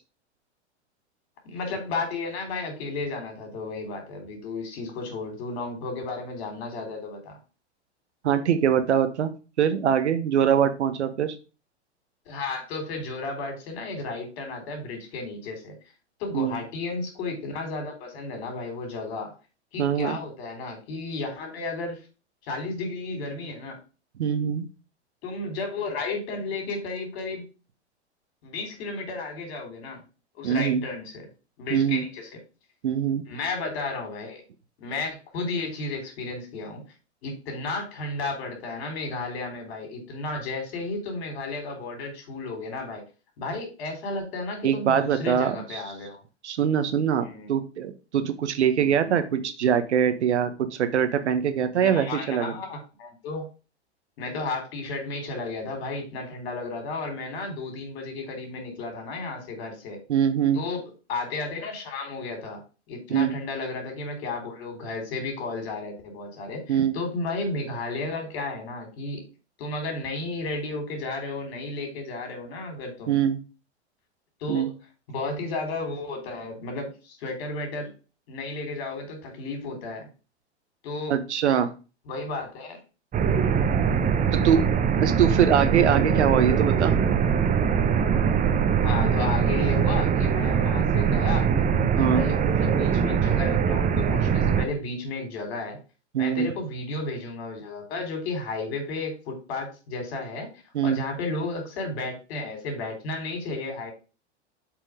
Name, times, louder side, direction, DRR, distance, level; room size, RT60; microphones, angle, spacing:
voice 1, 1.4-7.4 12.3-15.7 16.2-19.3 19.7-22.0 22.5-23.8 25.2-27.4 28.4-30.0 30.3-31.2 31.6-32.3 33.3-34.4 34.8-36.8 37.2-43.0 43.4-46.2 47.2-47.6 48.8-49.2 51.7-53.4 54.2-60.0 60.5-60.8 61.1-62.6 62.9-69.2 69.6-73.2 74.4-74.7 75.1-77.9 78.3-80.1 80.8-81.1 82.1-82.8 83.3-83.8 88.8-91.5 92.0-95.8 96.2-100.5 100.8-103.9, left 3 dB, 60° left, 4 dB, 4.1 m, -33 dB
voice 2, 8.2-9.3 9.6-11.3 16.3-16.6 19.8-20.2 24.2-24.6 30.4-30.8 31.7-32.0 32.8-33.2 44.6-45.8 46.4-52.5 60.1-60.6 63.1-63.3 66.7-67.0 73.1-73.4 74.5-74.7 81.1-81.7 84.3-84.7 85.0-87.0 92.0-92.3 96.1-96.5 100.7-101.0, right 8 dB, 75° right, 10 dB, 1.3 m, -23 dB
sound 1, 83.1-94.6, right 7 dB, 25° right, 1.1 m, -22 dB
7.6 x 4.8 x 5.1 m, 0.33 s
hypercardioid pair, 100°, 34 cm